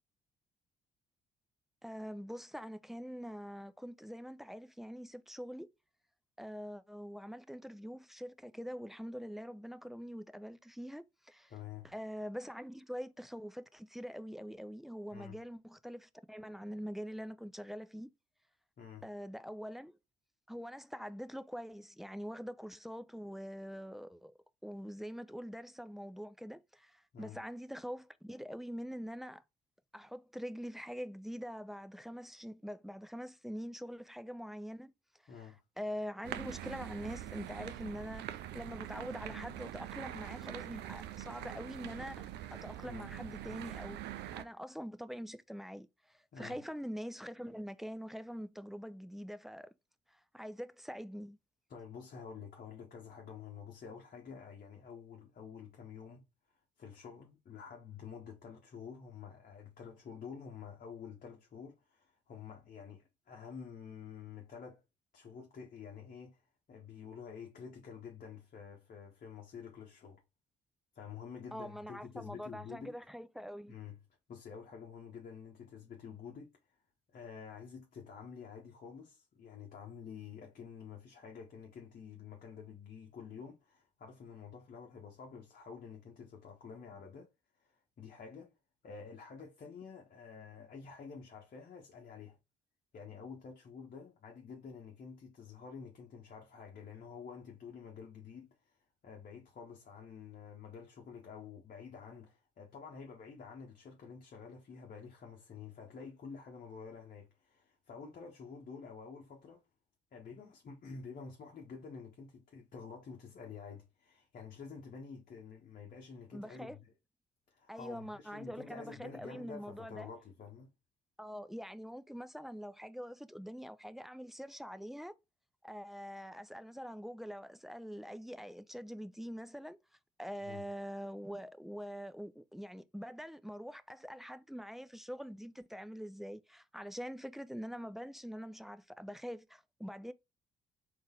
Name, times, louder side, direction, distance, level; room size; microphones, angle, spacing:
voice 1, 1.8-5.7 6.4-11.5 11.8-18.1 19.0-20.0 20.5-24.3 24.6-29.4 29.9-34.9 35.4-35.5 35.8-42.3 42.5-44.0 44.4-49.7 50.1-51.4 71.5-73.7 116.3-116.8 117.7-120.1 121.2-125.1 125.6-129.8 130.2-140.1, equal, ahead, 0.4 m, -44 dB
voice 2, 11.5-11.9 15.1-15.4 18.8-19.1 27.1-27.4 35.3-35.6 42.8-43.1 46.3-46.6 51.7-56.2 56.8-64.8 65.1-66.4 66.7-70.2 70.9-73.0 73.7-74.0 74.3-76.6 77.1-87.3 87.6-88.5 88.8-92.4 92.9-98.8 99.0-109.6 110.1-116.9 117.5-120.7 130.4-130.7, left 6 dB, 45° left, 0.9 m, -49 dB
sound 1, 36.2-44.4, right 12 dB, 60° right, 0.4 m, -44 dB
3.9 x 2.6 x 3.6 m
figure-of-eight pair, 45°, 20 cm